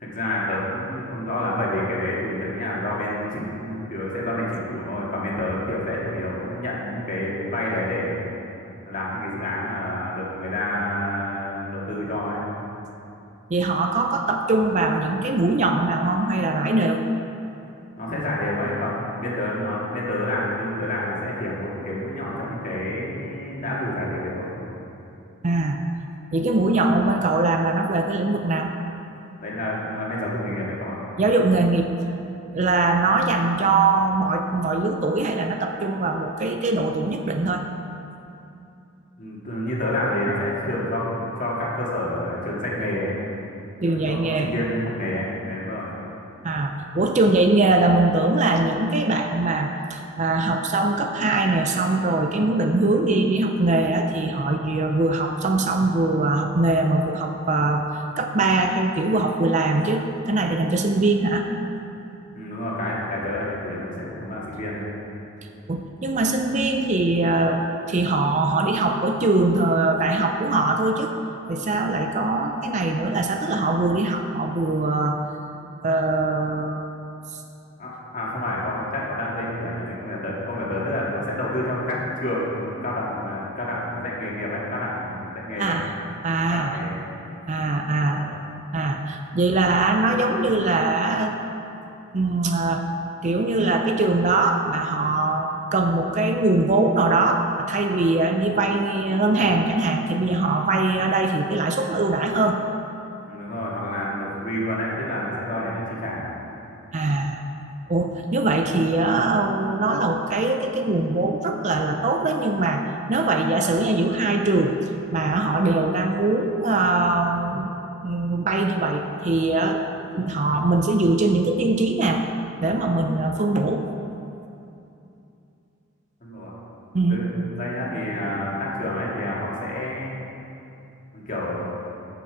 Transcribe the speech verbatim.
Thực ra tớ cũng không rõ lắm, bởi vì cái đấy thì tớ nghĩ là do bên chính, chủ yếu sẽ do bên chính phủ thôi, còn bên tớ kiểu sẽ chủ yếu nhận những cái vay đấy để làm những cái dự án mà được người ta đầu tư cho ấy. Vậy họ có có tập trung vào những cái mũi nhọn nào không hay là rải đều? Nó sẽ rải đều vậy, còn bên tớ nó bên tớ làm bên tớ làm sẽ chỉ một cái mũi nhọn trong những cái đã đủ rải đều thôi. À, vậy cái mũi nhọn mà cậu làm là nó về cái lĩnh vực nào? Đấy là bên giáo dục nghề nghiệp đấy cậu. Giáo dục nghề nghiệp là nó dành cho mọi mọi lứa tuổi hay là nó tập trung vào một cái cái độ tuổi nhất định thôi? Ừ, như tớ làm thì nó sẽ trường cho cho các cơ sở trường dạy nghề, trường dạy nghề nghề à, của trường dạy nghề là mình tưởng là những cái bạn mà à, học xong cấp hai này xong rồi cái muốn định hướng đi đi học nghề á, thì họ vừa, vừa học song song vừa học nghề mà vừa học uh, cấp ba theo kiểu vừa học vừa làm, chứ cái này thì dành cho sinh viên hả? Ừ, đúng rồi, cái cái đó là sinh viên. Nhưng mà sinh viên thì thì họ họ đi học ở trường đại học của họ thôi chứ, tại sao lại có cái này nữa là sao? Tức là họ vừa đi học họ vừa uh... à không phải, không chắc là đang định là đợt không phải đợt tức là nó sẽ đầu tư cho các trường cao đẳng cao đẳng dạy nghề nghiệp hay cao đẳng dạy nghề. À à à à à vậy là nó giống như là um, kiểu như là cái trường đó mà họ cần một cái nguồn vốn nào đó, thay vì đi vay ngân hàng chẳng hạn thì bây giờ họ vay ở đây thì cái lãi suất nó ưu đãi hơn. Đúng rồi, hoặc là vì vào đây tức là sẽ do để chi trả. À, ủa, như vậy thì uh, nó là một cái cái cái nguồn vốn rất là là tốt đấy, nhưng mà nếu vậy giả sử như giữa hai trường mà họ đều đang muốn uh, vay như vậy thì uh, họ mình sẽ dựa trên những cái tiêu chí nào để mà mình uh, phân bổ? Ừ. Đây thì uh, các trường ấy thì họ sẽ kiểu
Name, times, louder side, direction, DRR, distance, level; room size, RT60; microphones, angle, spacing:
voice 1, 0.0-8.2 8.9-12.4 18.0-24.5 26.7-27.0 29.4-31.0 39.2-43.2 43.8-45.9 62.3-64.9 77.8-85.8 86.5-87.0 88.0-88.3 103.3-106.3 126.2-126.5 127.1-130.1 131.1-131.7, left 1 dB, 40° left, -5 dB, 2.1 m, -28 dB
voice 2, 13.5-17.0 25.4-25.8 26.3-28.7 31.2-31.9 32.5-37.6 43.8-44.5 46.4-57.8 58.2-61.5 65.7-71.1 71.5-75.2 75.8-76.9 85.6-85.9 86.2-86.8 87.5-88.2 88.7-91.3 92.1-92.9 93.2-102.6 106.9-107.4 107.9-112.8 113.1-117.7 118.0-119.8 120.1-122.2 122.6-123.8 126.9-127.2, right 2 dB, 35° right, 4 dB, 0.5 m, -22 dB
13.0 x 6.9 x 4.8 m, 2.8 s
head